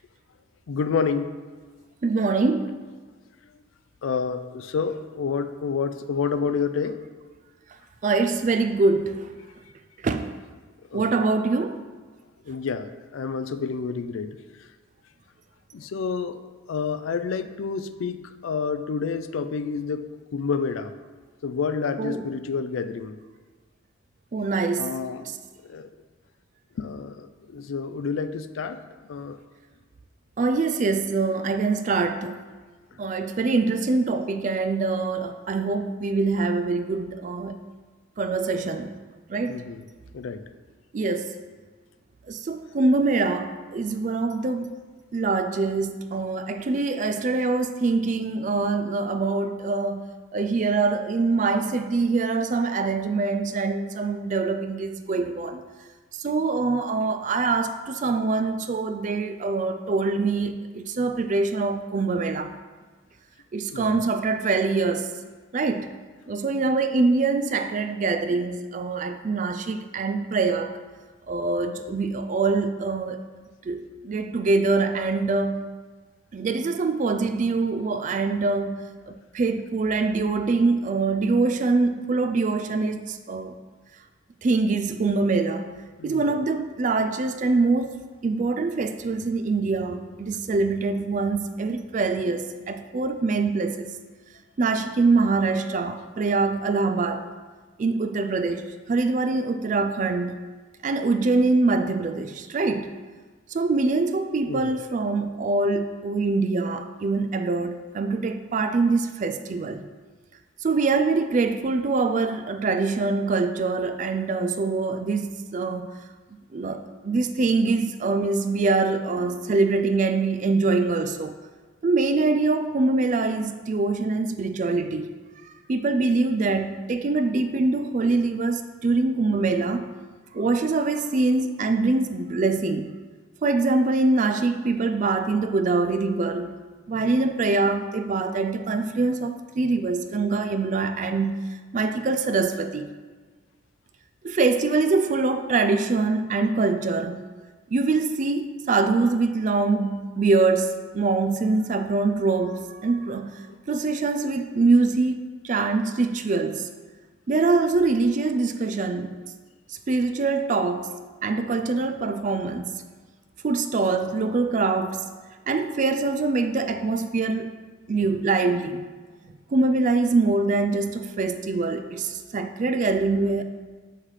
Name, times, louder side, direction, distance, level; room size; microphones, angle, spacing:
voice 1, 0.7-1.4 4.0-7.0 10.9-11.0 12.5-14.4 15.7-16.4 16.7-20.9 21.4-23.2 24.8-25.3 25.6-25.9 26.8-28.8 29.1-29.4 39.5-39.8 40.1-40.4 63.7-64.0 86.0-86.3 104.5-104.8, left 5 dB, 75° left, 0.4 m, -29 dB
voice 2, 2.0-2.7 8.0-9.3 10.0-10.4 10.9-11.8 22.0-22.2 24.3-24.9 25.2-25.4 30.4-32.4 33.0-37.6 38.2-38.9 39.3-39.6 40.9-41.3 42.3-44.8 45.1-50.1 50.3-55.6 56.2-62.5 63.5-65.1 65.5-65.9 66.3-70.8 71.3-73.2 73.7-75.6 76.3-83.5 84.4-85.7 86.0-87.9 88.2-93.9 94.6-97.2 97.8-100.4 100.8-102.9 103.5-109.8 110.6-115.9 116.5-121.3 121.8-125.1 125.7-129.9 130.3-132.9 133.4-136.6 136.9-141.4 141.7-142.8 144.2-147.3 147.7-153.3 153.7-156.7 157.3-159.2 159.7-162.7 163.4-165.0 165.5-167.5 167.9-168.9 169.5-173.4, right 3 dB, 40° right, 0.3 m, -24 dB
6.3 x 5.6 x 3.2 m
head